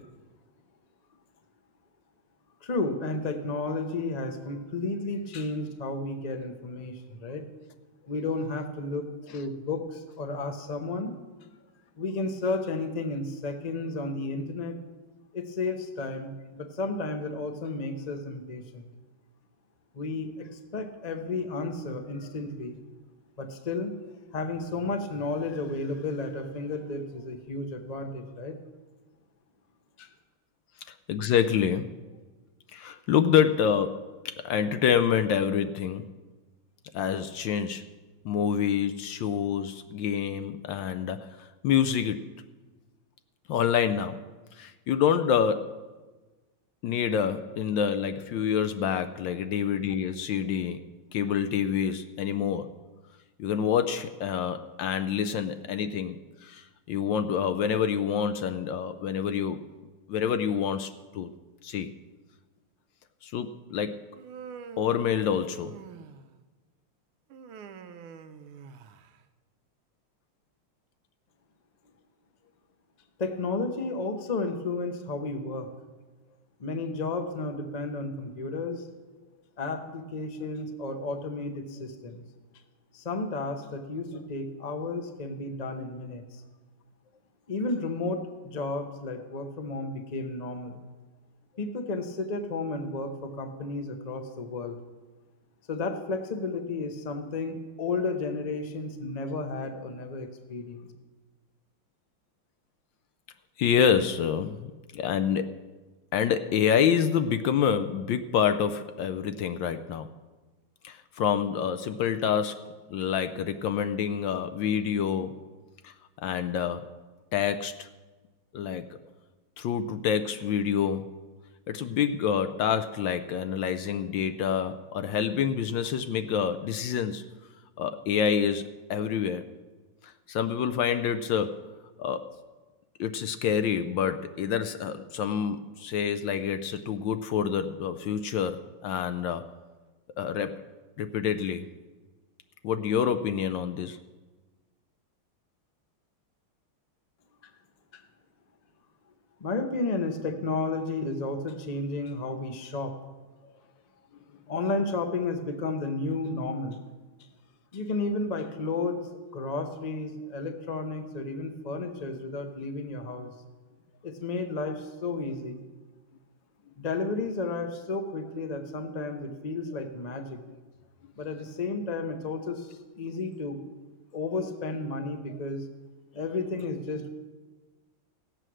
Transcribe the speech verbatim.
True, and technology has completely changed how we get information, right? We don't have to look through books or ask someone. We can search anything in seconds on the internet. It saves time, but sometimes it also makes us impatient. We expect every answer instantly, but still, having so much knowledge available at our fingertips is a huge advantage, right? Exactly. Look that uh, entertainment, everything has changed. Movies, shows, game, and music it online now. You don't uh, need uh, in the like few years back like D V D, C D, cable T Vs anymore. You can watch uh, and listen anything you want to uh, whenever you want and uh, whenever you wherever you want to see. So like overmailed also. Technology also influenced how we work. Many jobs now depend on computers, applications, or automated systems. Some tasks that used to take hours can be done in minutes. Even remote jobs like work from home became normal. People can sit at home and work for companies across the world. So, that flexibility is something older generations never had or never experienced. Yes, uh, and and A I is the become a big part of everything right now. From uh, simple tasks like recommending uh, video and uh, text, like through to text video. It's a big uh, task like analyzing data or helping businesses make uh, decisions. Uh, A I is everywhere. Some people find it's a uh, it's scary, but either uh, some says like it's too good for the uh, future and uh, uh, rep- repeatedly. What your opinion on this? My opinion is technology is also changing how we shop. Online shopping has become the new normal. You can even buy clothes, groceries, electronics, or even furniture without leaving your house. It's made life so easy. Deliveries arrive so quickly that sometimes it feels like magic. But at the same time, it's also s- easy to overspend money because everything is just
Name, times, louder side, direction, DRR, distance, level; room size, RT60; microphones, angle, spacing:
voice 1, 2.6-7.5 8.1-11.1 12.0-14.8 15.3-18.8 19.9-22.7 23.4-24.0 24.3-28.5 30.0-30.1 73.2-75.7 76.6-78.9 79.6-82.2 82.9-86.4 87.5-90.8 91.6-94.8 95.7-100.9 147.9-148.0 149.4-153.0 154.5-156.8 157.7-159.0 159.3-163.3 164.0-165.6 166.8-170.4 171.2-173.6 174.1-175.7 176.1-177.1, left 3 dB, 45° left, 6 dB, 0.5 m, -32 dB
voice 2, 31.1-31.9 32.7-36.0 36.9-37.9 38.2-42.3 43.5-44.2 44.6-45.7 46.8-50.8 51.1-52.7 53.4-56.2 56.4-59.6 60.1-61.3 61.6-61.9 63.2-64.1 64.8-65.7 103.6-105.6 106.1-110.1 110.8-115.4 115.8-115.9 116.2-116.8 117.3-117.9 118.5-119.0 119.6-121.1 121.7-127.2 127.8-129.4 130.0-131.6 132.0-132.3 133.0-139.4 140.2-140.5 141.0-141.7 142.6-144.0, left 8 dB, 75° left, 10 dB, 1.2 m, -27 dB
Human voice, 64.2-66.4 67.3-69.2, right 6 dB, 90° right, 1.6 m, -44 dB
16.5 x 7.7 x 6.2 m, 1.3 s
omnidirectional pair, 2.3 m